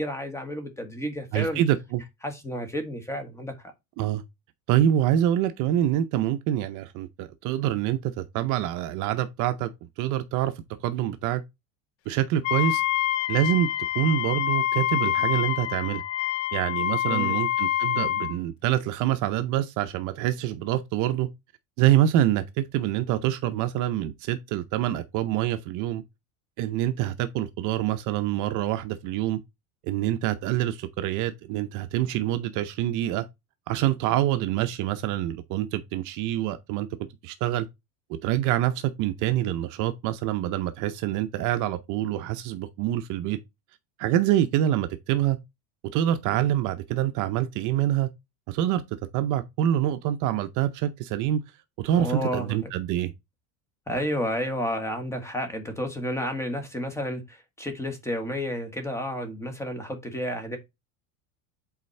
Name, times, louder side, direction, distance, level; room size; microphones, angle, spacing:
voice 1, 0.0-1.6 2.2-3.7 17.1-17.4 51.9-52.7 53.9-60.6, equal, 5° left, 1.3 m, -31 dB
voice 2, 1.3-2.0 4.0-4.2 4.7-9.7 10.0-10.5 10.8-11.4 12.1-12.8 13.3-13.7 13.9-16.0 16.5-21.3 21.8-26.0 26.6-29.4 29.8-33.3 33.7-36.9 37.2-37.7 38.2-43.4 44.0-45.4 45.9-48.1 48.5-48.8 49.1-51.4 51.8-53.1, right 12 dB, 50° right, 0.6 m, -26 dB
Wind instrument woodwind instrument, 12.4-18.4, left 12 dB, 35° left, 0.5 m, -26 dB
8.2 x 4.1 x 3.2 m
cardioid pair, 155°, 41 cm